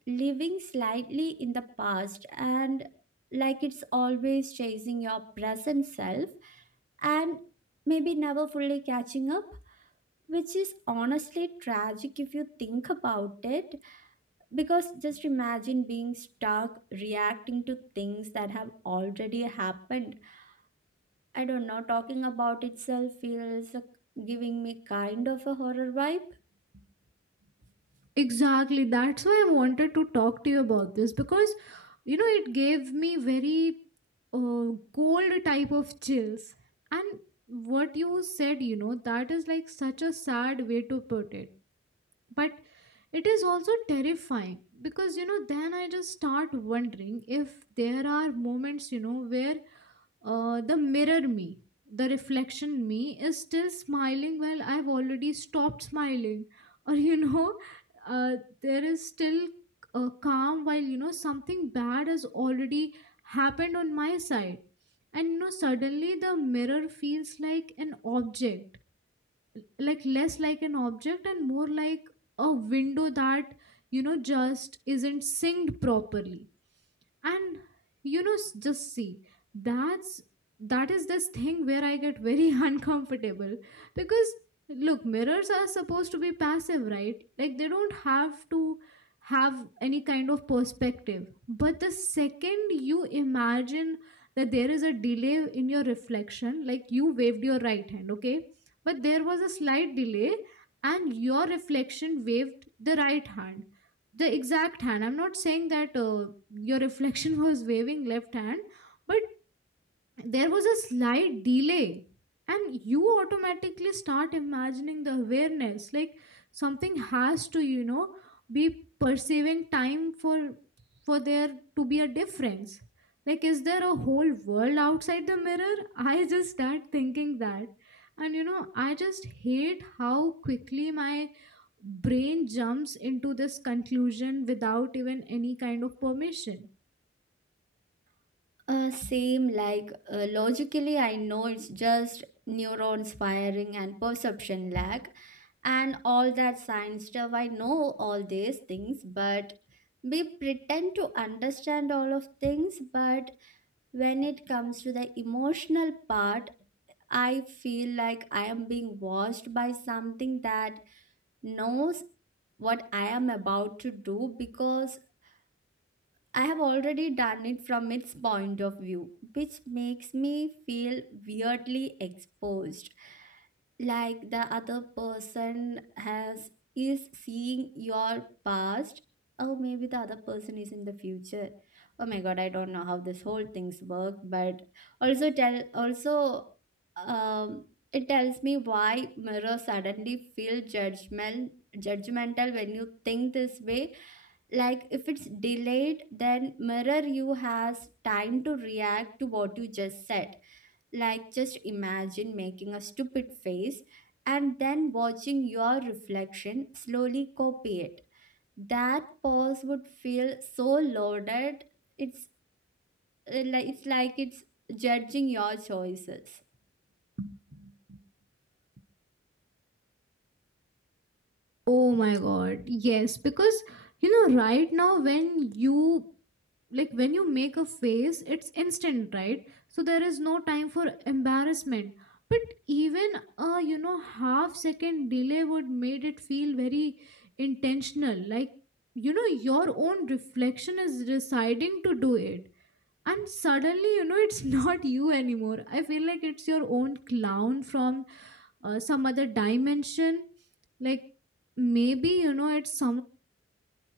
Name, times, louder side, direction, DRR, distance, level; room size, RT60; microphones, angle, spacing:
voice 1, 0.1-2.9 3.3-6.5 7.0-7.4 7.9-9.4 10.3-14.0 14.5-20.5 21.3-23.8 24.2-26.2 138.7-149.5 150.0-153.3 153.9-156.5 157.1-160.7 161.4-162.0 162.6-165.0 166.3-169.1 169.3-172.1 172.4-173.4 173.8-176.4 176.8-178.9 179.4-181.5 182.0-186.4 187.0-187.6 187.9-200.6 200.9-203.8 204.3-207.9 208.6-211.6 212.0-212.1 213.3-214.3 214.7-216.2 217.2-217.7, right 3 dB, 45° right, 9 dB, 1.2 m, -31 dB
voice 2, 28.2-33.7 34.3-36.4 36.9-37.2 37.5-41.5 42.4-42.5 43.1-47.5 47.8-49.6 50.2-51.5 51.9-56.4 56.9-59.5 59.9-64.6 65.1-68.6 69.8-72.0 72.4-73.4 73.9-76.5 77.2-77.6 78.0-79.2 79.5-80.2 80.6-84.3 84.7-88.7 89.2-94.0 94.4-98.4 98.9-100.4 100.8-102.5 102.8-103.6 104.1-109.2 110.2-112.0 112.5-118.7 119.0-120.5 121.1-122.8 123.3-127.7 128.2-131.3 131.8-136.7 221.7-226.0 226.7-229.4 229.8-231.9 232.3-232.4 232.7-238.5 239.0-242.4 243.1-250.2 250.8-251.0 251.6-253.0, right 1 dB, 60° right, 9 dB, 0.8 m, -28 dB
27.5 x 11.0 x 3.0 m, 0.34 s
head